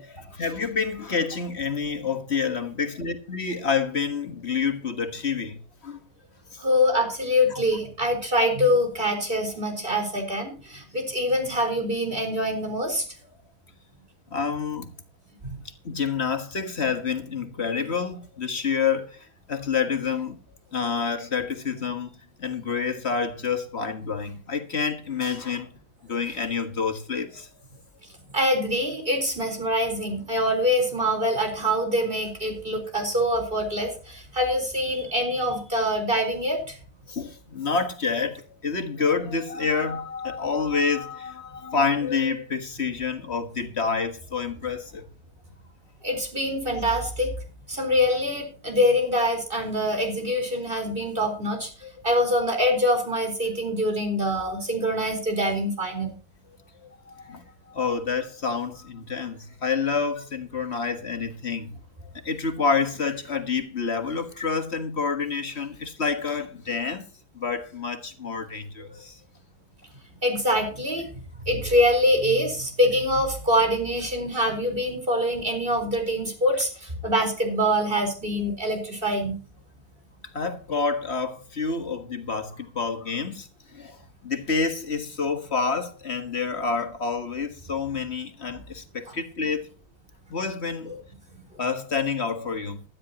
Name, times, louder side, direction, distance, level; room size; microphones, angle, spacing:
voice 1, 0.0-6.0 7.5-7.6 14.3-14.9 15.8-19.1 19.5-20.4 20.7-22.1 22.4-25.7 26.1-27.5 37.1-45.0 51.8-51.9 56.8-57.4 57.7-61.7 62.2-67.1 67.3-69.2 80.3-83.5 83.7-84.0 84.2-89.7 90.3-90.9 91.6-92.8, left 5 dB, 45° left, 1.7 m, -28 dB
voice 2, 6.6-13.1 15.4-15.6 28.3-36.8 46.0-47.3 47.7-51.7 52.0-56.1 70.2-71.1 71.5-79.4 90.8-91.0, equal, 30° right, 4.5 m, -24 dB
16.5 x 13.5 x 2.9 m
omnidirectional pair, 1.7 m